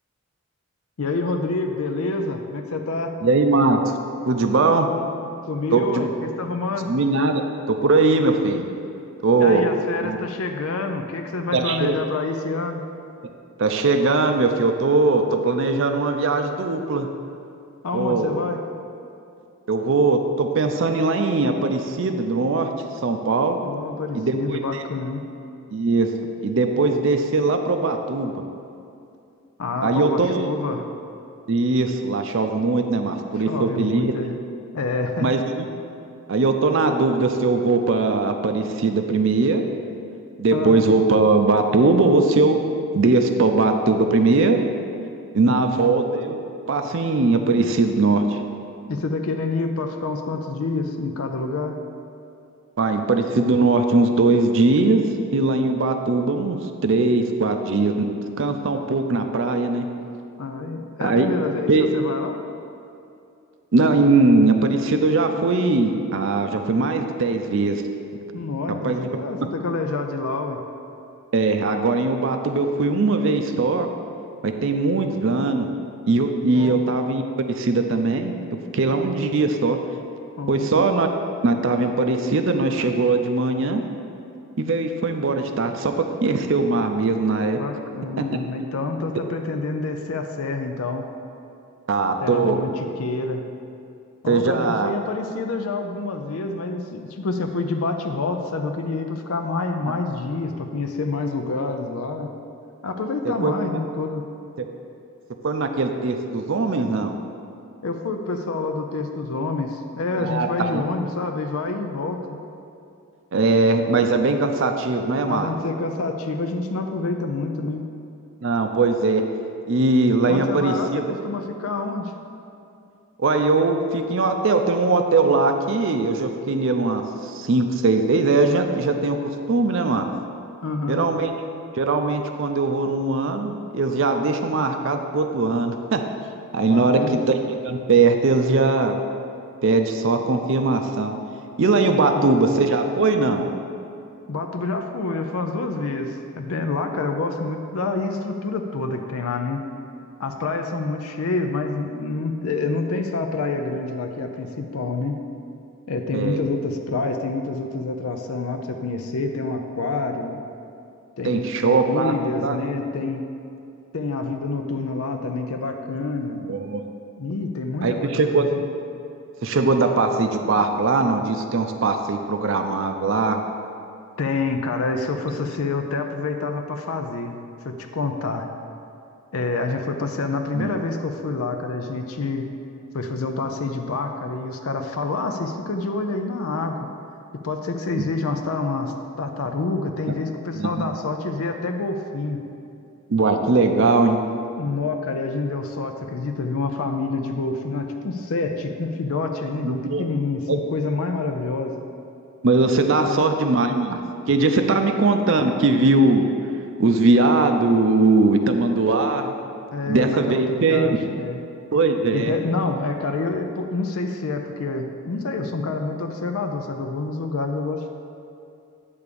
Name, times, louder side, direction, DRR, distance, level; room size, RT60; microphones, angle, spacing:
voice 1, 1.0-3.1 5.5-6.9 9.4-12.8 17.8-18.6 23.6-25.2 29.6-30.8 33.5-34.4 34.7-35.3 40.5-40.8 45.4-46.0 48.9-51.8 60.4-62.4 68.3-70.6 76.5-76.8 80.4-80.7 87.6-91.1 92.2-93.4 94.2-102.3 102.8-104.2 107.8-112.4 115.3-117.8 120.3-122.1 130.6-131.1 136.7-137.2 142.1-142.4 144.3-149.6 150.2-155.2 155.9-160.4 161.2-163.2 163.9-166.4 167.2-168.6 174.2-177.3 177.6-178.5 179.3-182.5 182.9-186.9 187.4-192.4 194.6-201.7 203.0-203.2 204.8-204.9 209.7-211.4 212.1-217.9, left 3 dB, 80° left, 5 dB, 0.5 m, -27 dB
voice 2, 3.2-4.0 4.3-4.9 5.7-6.1 6.9-7.4 7.7-8.6 9.2-9.7 10.0-10.2 11.5-12.0 13.6-17.1 17.9-18.3 19.7-22.7 23.0-23.6 24.1-24.8 25.7-26.1 26.4-28.3 29.8-30.5 31.5-34.1 35.2-35.7 36.3-39.6 40.4-42.6 42.9-44.6 45.3-46.4 46.7-48.4 52.8-55.0 55.3-58.1 58.4-59.9 61.0-61.3 61.7-61.9 63.7-67.8 68.8-69.1 71.3-73.9 74.4-75.7 76.1-77.2 77.5-78.3 78.7-79.8 80.5-81.1 81.4-83.8 84.6-85.9 86.2-87.6 88.2-88.3 91.9-92.6 94.3-94.9 103.4-103.8 105.4-107.2 110.2-110.8 113.3-115.5 118.4-119.2 119.7-121.0 123.2-129.2 129.5-130.1 130.9-131.3 131.7-136.0 136.5-137.0 137.3-139.0 139.6-141.2 141.6-143.5 156.1-156.4 161.2-162.1 162.4-162.6 166.4-166.8 167.8-168.4 169.4-173.4 180.5-180.7 190.5-190.9 193.1-194.2 199.6-200.0 200.5-200.6 202.4-204.0 204.3-206.3 206.8-209.3 209.9-211.0 211.7-212.3, right 3 dB, 60° right, 6 dB, 0.5 m, -20 dB
9.5 x 3.6 x 6.8 m, 2.5 s
head